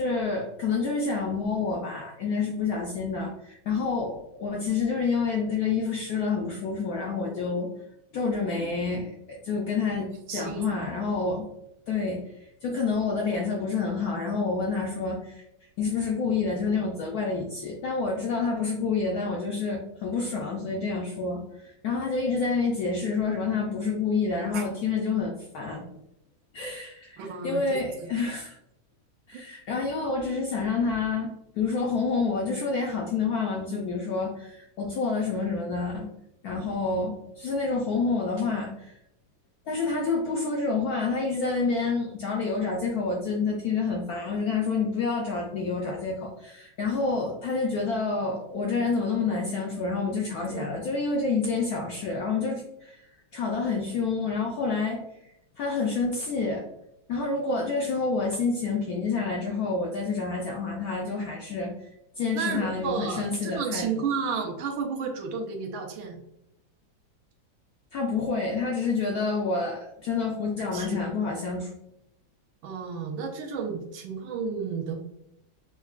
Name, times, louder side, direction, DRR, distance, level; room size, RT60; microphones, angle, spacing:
voice 1, 0.0-7.7 8.1-11.5 11.9-15.4 15.8-25.9 26.5-28.6 29.3-36.1 36.4-39.0 39.7-56.6 57.1-61.9 62.2-64.0 67.9-71.7, left 4 dB, 80° left, -1 dB, 0.8 m, -28 dB
voice 2, 10.3-10.7 24.5-24.6 27.2-28.2 29.3-29.4 50.5-50.7 62.3-66.2 70.7-71.0 72.6-75.0, right 5 dB, 85° right, 3 dB, 1.4 m, -32 dB
5.6 x 2.1 x 2.3 m, 0.81 s
omnidirectional pair, 2.1 m